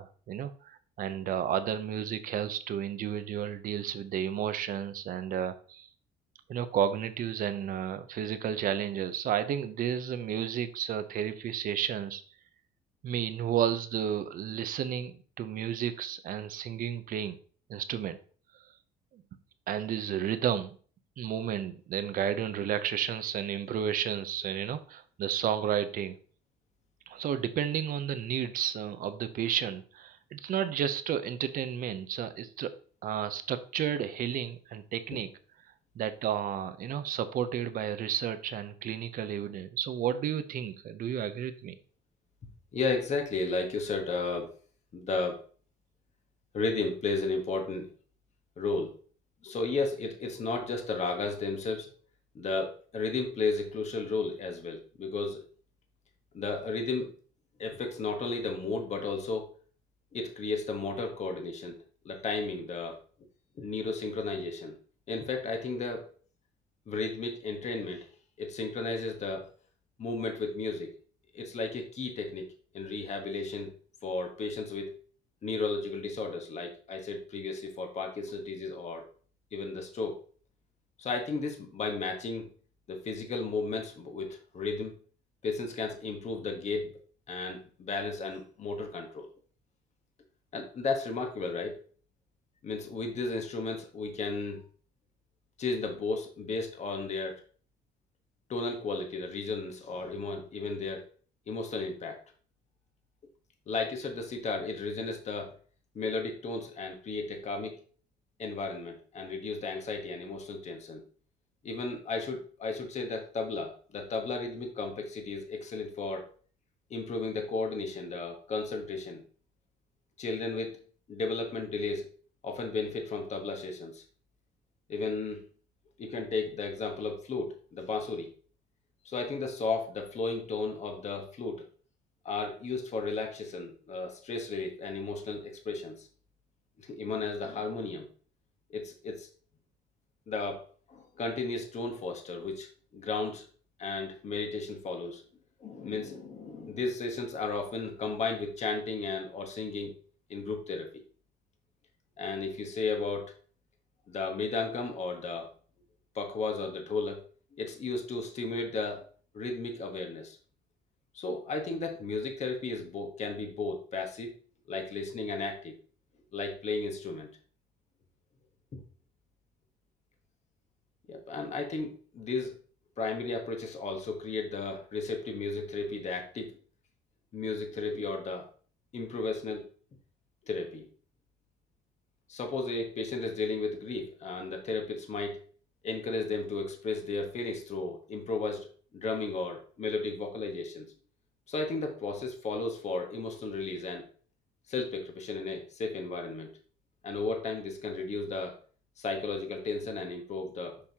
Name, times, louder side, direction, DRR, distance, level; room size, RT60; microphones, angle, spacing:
voice 1, 0.0-5.9 6.5-12.2 13.0-17.4 17.7-18.2 19.1-19.2 19.7-20.8 21.2-26.2 27.1-32.7 33.0-35.3 36.0-41.8, right 9 dB, 55° right, 12 dB, 0.7 m, -32 dB
voice 2, 42.7-44.5 44.9-45.4 46.5-47.9 48.6-49.0 49.4-51.9 52.3-55.5 56.3-57.1 57.6-59.5 60.1-61.8 62.0-63.0 63.6-64.8 65.1-66.1 66.9-68.1 68.4-69.5 70.0-70.9 71.3-72.5 72.7-73.7 74.0-75.0 75.4-79.1 79.5-80.2 81.0-82.5 82.9-85.0 85.4-87.0 87.3-89.3 90.5-91.8 92.6-94.6 95.6-97.4 98.5-101.0 101.5-102.2 103.7-105.5 105.9-107.8 108.4-111.0 111.6-116.3 116.9-119.2 120.2-120.8 121.1-122.1 122.4-124.0 124.9-125.4 126.0-128.3 129.0-131.7 132.2-136.1 136.8-138.1 138.7-139.3 140.3-143.5 143.8-145.2 145.6-149.9 150.3-151.0 152.2-153.3 154.1-155.5 156.1-157.2 157.6-159.1 159.3-160.4 161.1-164.3 164.7-165.7 166.3-167.3 168.7-168.8 171.1-172.5 173.0-176.6 177.3-178.5 178.9-179.7 180.5-180.9 182.3-185.5 185.8-188.7 188.9-190.9 191.5-194.0 194.7-196.5 197.0-198.6 199.0-200.8, left 3 dB, 40° left, 4 dB, 1.3 m, -34 dB
6.7 x 5.5 x 2.8 m, 0.42 s
cardioid pair, 110°, 17 cm